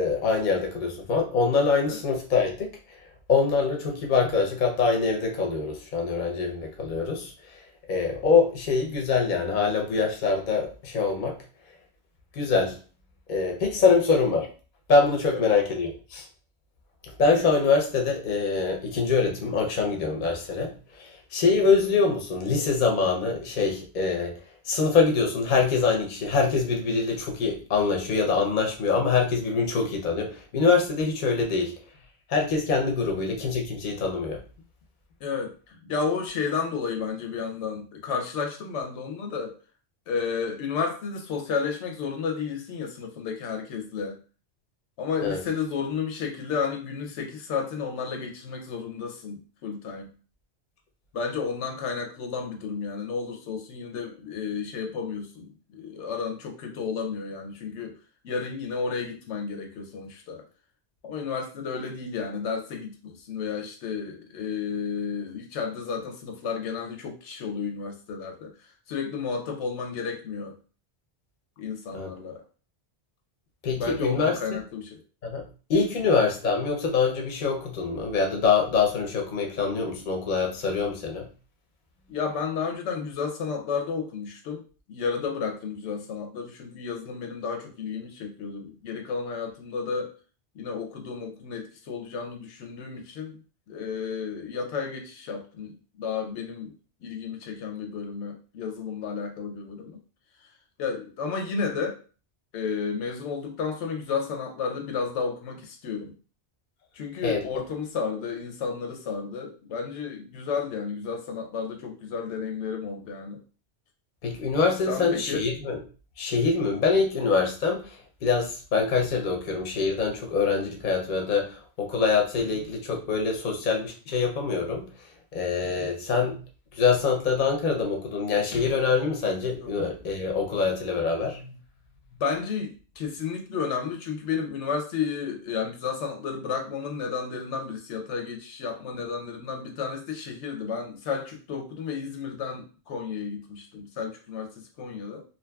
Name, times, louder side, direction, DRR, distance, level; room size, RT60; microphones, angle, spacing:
voice 1, 0.0-3.0 3.3-7.6 7.9-11.4 12.3-12.8 13.3-14.5 14.9-16.3 17.2-24.4 24.6-31.8 32.3-34.4 45.2-45.4 71.9-72.1 73.6-74.4 75.2-81.3 107.2-107.4 114.2-115.8 116.2-124.9 125.3-126.4 126.7-131.4, left 4 dB, 50° left, 2 dB, 0.7 m, -24 dB
voice 2, 35.2-39.6 40.1-44.2 45.0-50.1 51.1-58.0 58.2-60.4 61.0-70.6 71.6-72.4 73.8-75.0 75.9-76.1 79.9-80.0 82.1-84.6 84.9-90.1 90.5-93.4 93.7-96.7 97.0-100.0 100.4-100.5 100.8-102.0 102.5-106.1 106.9-113.4 114.9-115.4 125.6-125.9 129.6-129.7 131.1-131.6 132.2-145.2, left 5 dB, 85° left, 3 dB, 0.9 m, -32 dB
2.5 x 2.5 x 2.2 m, 0.37 s
omnidirectional pair, 1.1 m